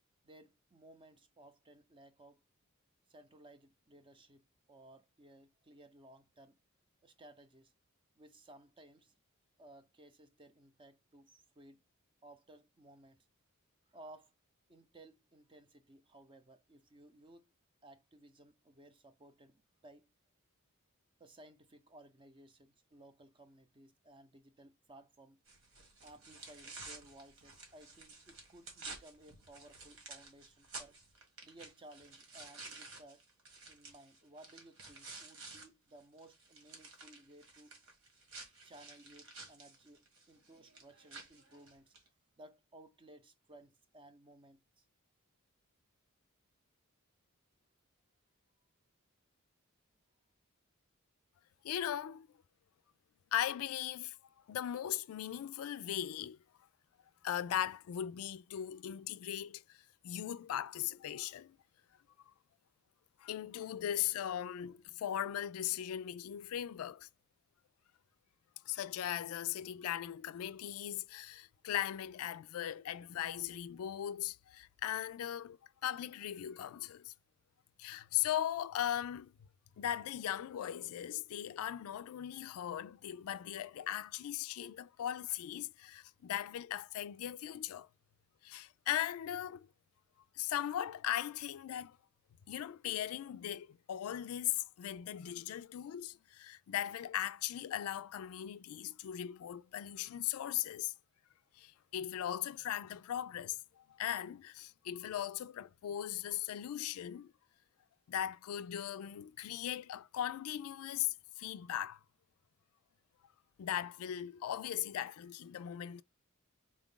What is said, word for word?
Their movements often lack of centralized leadership or a clear long-term strategies, which sometimes uh, cases their impact to fade after moments of intel intensity. However, if you youth activism were supported by uh, scientific organizations, local communities, and digital platforms amplifying their voices, I think it could become a powerful foundation for real challenge. And with that in mind, what do you think would be the most meaningful way to channel youth energy into structural improvements that outlet strengths and moments? You know, I believe the most meaningful way uh, that would be to integrate youth participation into this um, formal decision making frameworks, such as uh, city planning committees, climate adver- advisory boards, and um, public review councils. So um, that the young voices they are not only heard, they, but they, they actually shape the policies that will affect their future. And um, somewhat, I think that you know pairing the, all this with the digital tools that will actually allow communities to report pollution sources. It will also track the progress, and it will also propose the solution that could um, create a continuous feedback that will obviously that will keep the moment.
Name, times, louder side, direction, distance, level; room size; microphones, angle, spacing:
voice 1, 0.2-2.4 3.1-6.6 7.0-7.7 8.2-9.1 9.6-11.8 12.2-13.3 13.9-14.3 14.7-17.4 17.8-20.1 21.2-25.4 26.0-31.0 31.4-33.2 33.7-37.8 38.6-41.9 42.4-44.8, right 1 dB, 25° right, 0.6 m, -59 dB
sound 1, 25.5-35.7 36.0-42.1, right 3 dB, 75° right, 1.5 m, -52 dB
voice 2, 51.6-52.3 53.3-54.2 54.5-56.4 57.2-61.6 62.2-62.3 63.2-67.1 68.7-77.1 77.8-79.3 79.8-87.9 88.4-89.7 90.3-92.0 92.5-100.9 101.5-107.3 108.1-112.0 113.6-116.0, left 11 dB, 90° left, 0.3 m, -38 dB
4.1 x 2.4 x 3.7 m
head